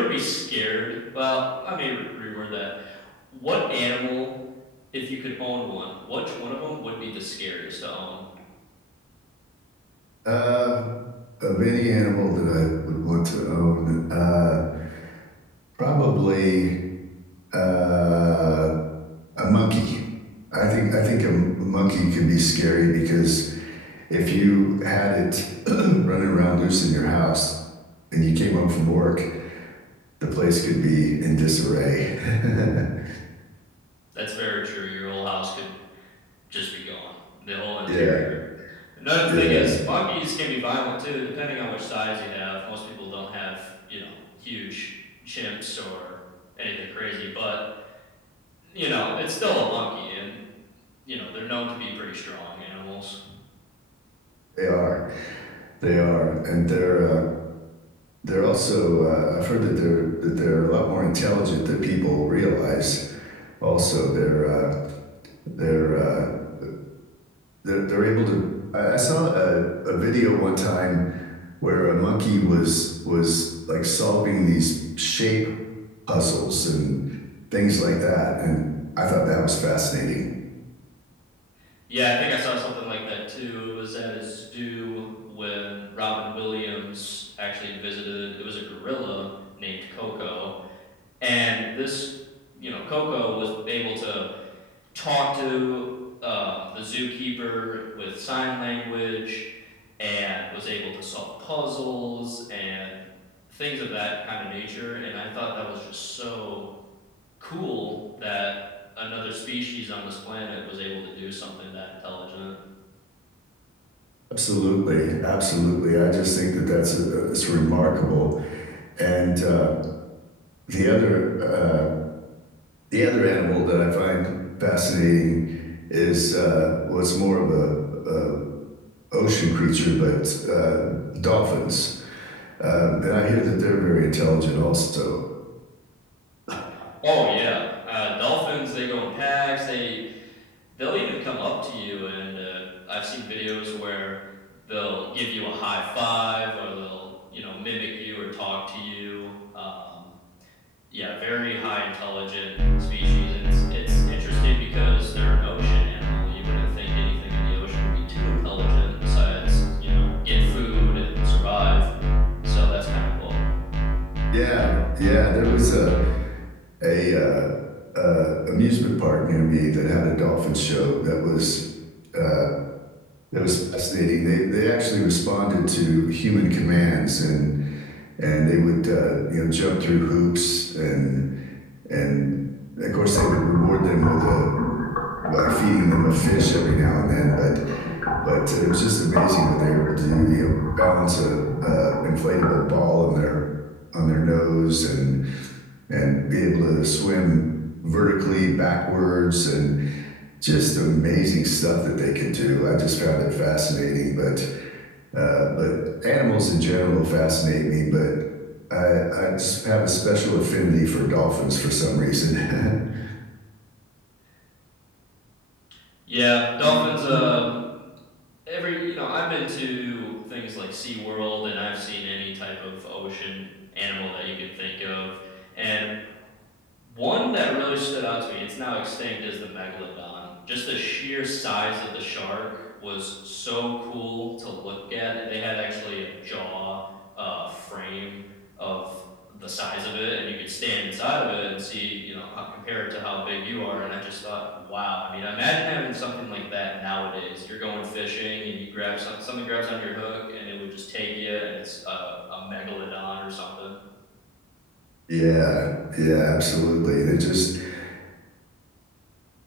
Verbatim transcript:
Be scared. Well, I may reword that. What animal, if you could own one, which one of them would be the scariest to own? Uh, of any animal that I would want to own, uh, probably uh, a monkey. I think I think a monkey can be scary because if you had it running around loose in your house and you came home from work, the place could be in disarray. That's very true. Your whole house could just be gone. The whole interior. Yeah. Another thing yeah. is, monkeys can be violent too, depending on which size you have. Most people don't have, you know, huge chimps or anything crazy, but, you know, it's still a monkey, and, you know, they're known to be pretty strong animals. They are. They are. And they're, uh, They're also, uh, I've heard that they're, that they're a lot more intelligent than people realize. Also, they're, uh, they're, uh, they're, they're able to, I saw a, a video one time where a monkey was, was like solving these shape puzzles and things like that, and I thought that was fascinating. Yeah, I think I saw something like that too. It was at a zoo when Robin Williams actually visited. It was a gorilla named Coco, and this, you know, Coco was able to talk to uh, the zookeeper with sign language, and was able to solve puzzles and things of that kind of nature. And I thought that was just so cool that another species on this planet was able to do something that intelligent. Absolutely, absolutely. I just think that that's a, it's remarkable. And uh, the other uh, the other animal that I find fascinating is uh, what's more of a, a ocean creature, but uh, dolphins. Um, and I hear that they're very intelligent also. Oh yeah, uh, dolphins. They go in packs. They they'll even come up to you and. Uh, I've seen videos where they'll give you a high five, or they'll, you know, mimic you or talk to you. Um, yeah, very high intelligent species. And it's, it's interesting because they're an ocean animal. You wouldn't think anything in the ocean would be too intelligent besides, you know, get food and survive. So that's kind of cool. Yeah, yeah. There was a a uh, uh, amusement park near me that had a dolphin show that was. Uh, That was fascinating. They they actually responded to human commands, and and they would uh, you know jump through hoops, and and of course they would reward them with a by feeding them a fish every now and then. But but it was just amazing when they were able to you know balance a, a inflatable ball on their on their nose and and be able to swim vertically backwards and. Just amazing stuff that they can do. I just found it fascinating, but uh, but animals in general fascinate me, but I, I just have a special affinity for dolphins for some reason. Yeah, dolphins, uh, every, you know, I've been to things like SeaWorld, and I've seen any type of ocean animal that you could think of, and one that really stood out to me, it's now extinct, is the megalodon. Just the sheer size of the shark was so cool to look at. They had actually a jaw uh, frame of the size of it, and you could stand inside of it and see, you know, compare it to how big you are. And I just thought, wow. I mean, imagine having something like that nowadays. You're going fishing and you grab some, something grabs on your hook, and it would just take you, and it's a, a megalodon or something. Yeah, yeah, absolutely. They just.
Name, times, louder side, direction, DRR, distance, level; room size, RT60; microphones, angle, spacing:
voice 1, 0.0-4.3 4.9-8.2 34.1-36.1 36.5-37.2 37.4-44.9 45.2-46.1 46.6-47.6 48.7-50.4 51.1-53.3 81.9-89.3 89.6-90.8 91.2-92.1 92.5-94.5 94.9-95.9 96.2-99.7 100.0-103.0 103.5-106.6 107.4-108.5 109.0-112.5 136.8-140.4 140.7-144.1 144.7-150.1 150.9-152.5 152.9-161.9 162.4-163.4 216.1-217.6 218.5-223.5 223.8-226.1 226.9-236.8 237.1-238.2 238.6-239.0 239.3-253.7, left 1 dB, 10° left, -7 dB, 0.7 m, -29 dB
voice 2, 10.2-10.9 11.4-15.2 15.8-16.8 17.5-18.8 19.4-20.0 20.5-27.5 28.1-29.8 30.2-33.2 37.9-38.2 39.3-39.7 54.6-57.3 58.2-64.7 65.6-66.3 66.6-66.7 67.6-68.4 68.7-71.3 71.6-74.7 75.0-75.4 76.1-77.0 77.5-78.6 79.0-80.3 114.3-119.7 120.7-121.9 122.9-124.3 124.6-125.6 125.9-127.8 128.0-128.4 129.1-135.2 136.5-136.6 164.3-166.4 166.8-167.5 167.9-171.6 172.1-172.5 173.3-181.6 181.9-182.4 182.8-184.5 185.3-193.4 193.9-195.5 195.9-197.5 197.8-200.1 200.4-204.9 205.1-208.2 208.7-213.1 216.6-216.8 217.1-217.4 255.1-258.2, right 1 dB, 70° right, -1 dB, 0.6 m, -21 dB
sound 1, 152.6-166.1, equal, 35° right, 0.3 m, -19 dB
sound 2, 183.1-192.6, left 1 dB, 45° left, 0.5 m, -25 dB
3.9 x 2.3 x 2.3 m, 1.2 s
head